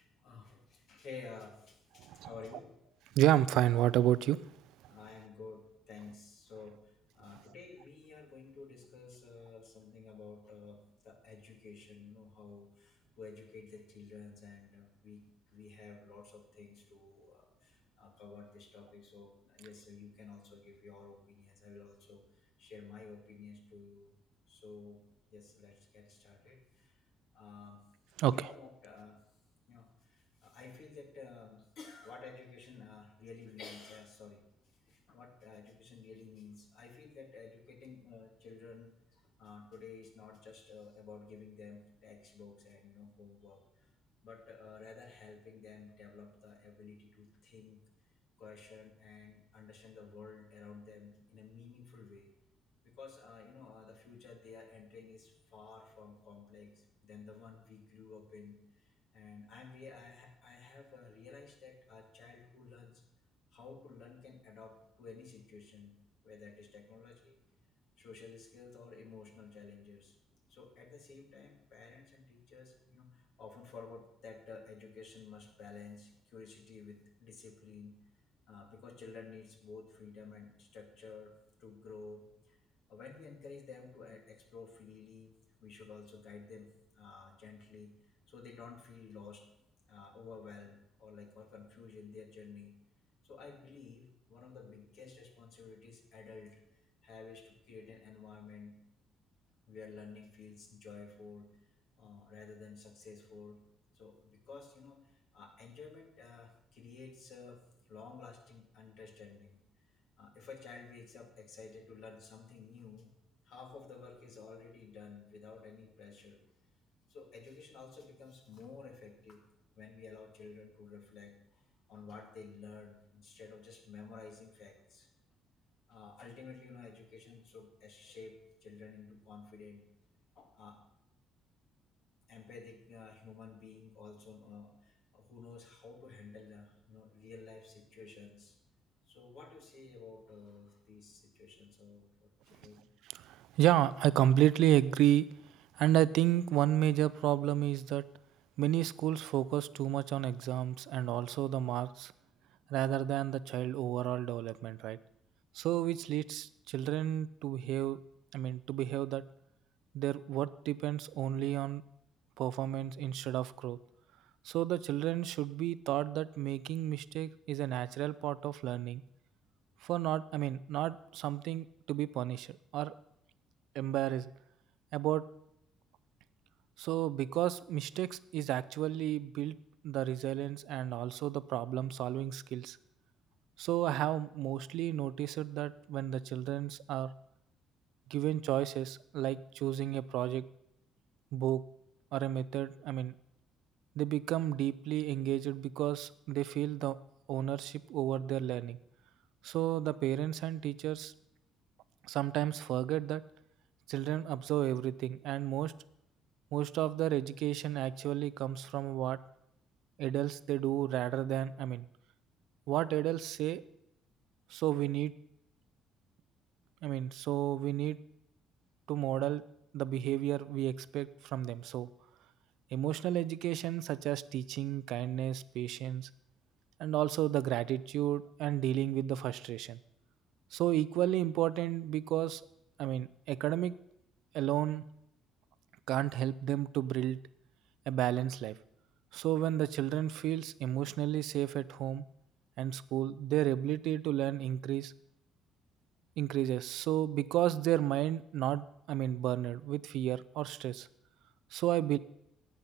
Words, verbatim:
Uh, hey, uh, how are you? Yeah, I'm fine. What about you? I am good, thanks. So, uh, today we are going to discuss uh, something about uh, the education. You know how to educate the children, and uh, we we have lots of things to uh, uh, cover this topic. So, uh, yes, so you can also give your opinions. I will also share my opinions to you. So, yes, let's get started. um, you Okay. know that uh, you know uh, I feel that um, what education uh, really means uh, sorry what uh, education really means. I feel that educating uh, children uh, today is not just uh, about giving them textbooks and you know homework, but uh, rather helping them develop the ability to think, question, and understand the world around them in a meaningful way. Because uh, you know uh, the future they are entering is far from complex than the one we grew up in. And i'm rea- I, ha- I have uh, realized that a child who learns how to learn can adapt to any situation, whether it is technology, social skills, or emotional challenges. So at the same time, parents and teachers, you know, often forget that uh, education must balance curiosity with discipline, uh, because children needs both freedom and structure to grow. Uh, when we encourage them to uh, explore freely, we should also guide them uh, gently so they don't feel lost, uh, overwhelmed, or like or confused in their journey. So I believe one of the biggest responsibilities adult have is to create an environment where learning feels joyful uh, rather than successful. So because you know uh, enjoyment uh, creates uh, long lasting understanding. Uh, if a child wakes up excited to learn something new, half of the work is already done without any pressure. So education also becomes more effective when we allow children to reflect on what they learn instead of just memorizing facts. Uh, ultimately, you know, education should uh, shape children into confident, uh, empathic uh, human being, also uh, who knows how to handle uh, you know real life situations. So, what do you say about uh, these situations, or what you think? Yeah, I completely agree. And I think one major problem is that many schools focus too much on exams and also the marks rather than the child overall development, right? So which leads children to behave I mean to behave that their worth depends only on performance instead of growth. So the children should be taught that making mistakes is a natural part of learning for not I mean not something to be punished or embarrassed about. So because mistakes is actually build the resilience and also the problem solving skills. So I have mostly noticed that when the childrens are given choices like choosing a project, book, or a method, I mean they become deeply engaged because they feel the ownership over their learning. So the parents and teachers sometimes forget that children observe everything, and most most of their education actually comes from what adults they do rather than I mean what adults say. So we need I mean so we need to model the behavior we expect from them. So emotional education such as teaching kindness, patience, and also the gratitude and dealing with the frustration, so equally important because I mean academic alone can't help them to build a balanced life. So when the children feels emotionally safe at home and school, their ability to learn increase increases. So because their mind not I mean burned with fear or stress. So I be,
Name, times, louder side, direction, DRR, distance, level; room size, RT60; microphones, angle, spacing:
voice 1, 0.0-2.8 4.9-22.2 22.6-24.2 24.5-25.1 25.3-26.9 27.3-27.9 28.2-29.2 29.7-34.5 34.9-43.6 44.2-47.8 48.4-52.3 52.8-63.0 63.5-66.0 66.2-67.4 68.0-70.2 70.5-78.1 78.5-82.6 82.9-85.4 85.6-88.0 88.3-89.5 89.9-92.8 93.2-96.6 97.0-98.8 99.7-101.6 102.0-103.6 103.9-105.0 105.3-107.6 107.9-109.6 110.2-113.1 113.5-116.4 117.1-119.5 119.8-121.4 121.9-125.1 125.9-129.9 130.4-130.8 132.3-138.6 139.1-142.9, left 5 dB, 70° left, 3 dB, 2.2 m, -52 dB
voice 2, 3.2-4.4 28.2-28.5 143.2-145.3 145.8-148.0 148.6-152.1 152.7-155.0 155.5-158.0 158.3-159.2 159.9-161.8 162.4-163.8 164.4-169.0 169.8-172.9 173.8-174.3 174.9-175.2 176.8-179.6 179.8-182.8 183.6-187.1 188.1-190.4 191.3-191.6 192.1-193.1 194.0-197.0 197.3-198.8 199.4-201.1 202.1-203.2 203.9-205.7 206.5-209.2 210.0-211.9 212.7-213.6 214.5-215.1 216.8-218.0 218.9-219.4 219.7-221.9 222.7-226.1 226.8-229.8 230.5-232.4 232.8-233.7 234.3-234.8 235.9-237.2 237.9-238.6 239.1-242.0 242.6-244.9 246.2-250.9 251.5-252.0, right 13 dB, 85° right, 17 dB, 0.4 m, -32 dB
11.0 x 8.2 x 5.7 m, 0.80 s
cardioid pair, 115°, 0 cm